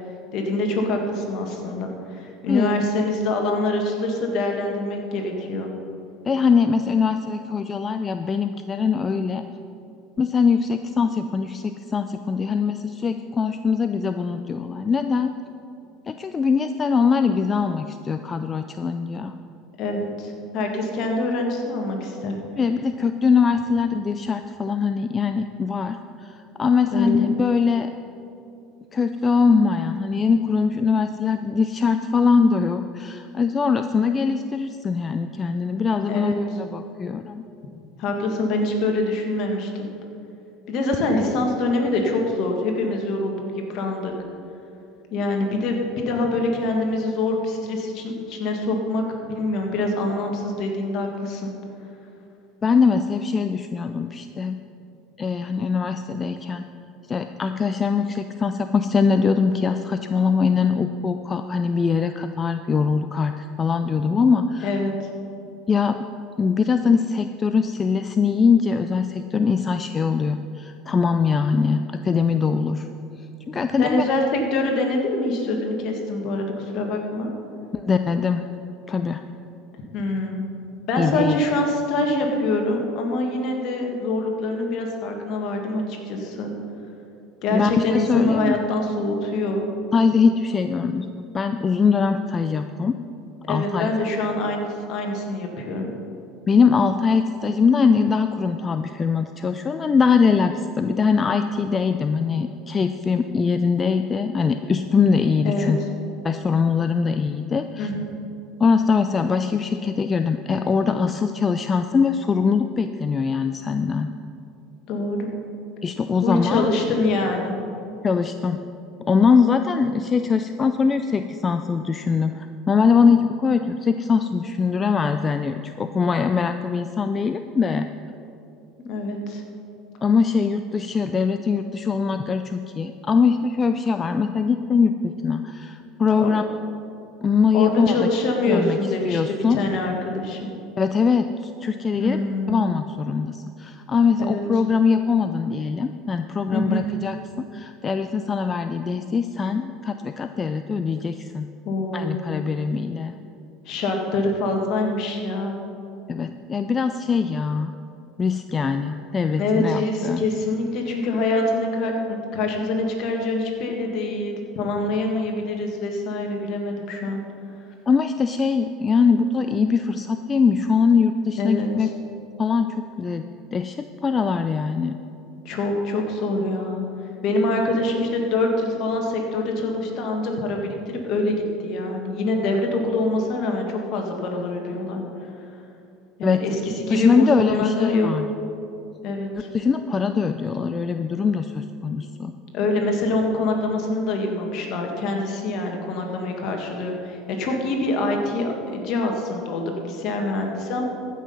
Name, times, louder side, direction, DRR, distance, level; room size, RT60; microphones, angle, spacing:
voice 1, 0.3-5.7 19.8-22.4 26.9-27.3 36.1-36.4 38.0-39.9 40.7-44.1 45.1-49.0 49.3-51.5 64.6-64.9 73.8-77.3 79.9-80.4 80.9-86.5 87.4-89.7 93.5-95.9 105.4-105.7 107.8-108.1 114.9-115.3 116.2-117.6 128.8-129.4 136.2-136.3 137.5-140.5 142.0-142.7 144.2-144.4 146.5-146.9 151.7-152.4 153.7-155.6 159.4-167.2 171.4-171.9 175.4-176.8 177.2-185.0 186.2-188.1 189.0-189.5 192.5-200.9, left 2 dB, 60° left, 2 dB, 2.0 m, -25 dB
voice 2, 2.5-2.8 6.3-9.4 10.2-15.3 16.1-19.3 22.6-26.0 26.2-27.9 28.9-37.4 52.6-54.6 55.2-56.7 57.1-64.7 65.7-66.0 66.4-72.9 73.5-74.0 77.7-78.5 78.9-79.2 81.0-81.4 87.5-88.6 89.9-92.9 93.5-93.9 96.5-105.8 106.2-107.9 108.6-114.1 115.8-116.7 118.0-118.6 119.1-127.9 130.0-136.4 137.2-138.1 138.5-138.8 139.0-139.6 140.8-142.2 142.5-151.5 151.9-153.1 156.1-157.7 158.2-160.2 167.9-171.9 172.4-173.3 173.5-175.0 186.2-186.4 186.9-188.3 189.5-192.3, left 5 dB, 30° left, 8 dB, 0.4 m, -22 dB
14.5 x 6.2 x 5.5 m, 2.7 s
hypercardioid pair, 85°, 0 cm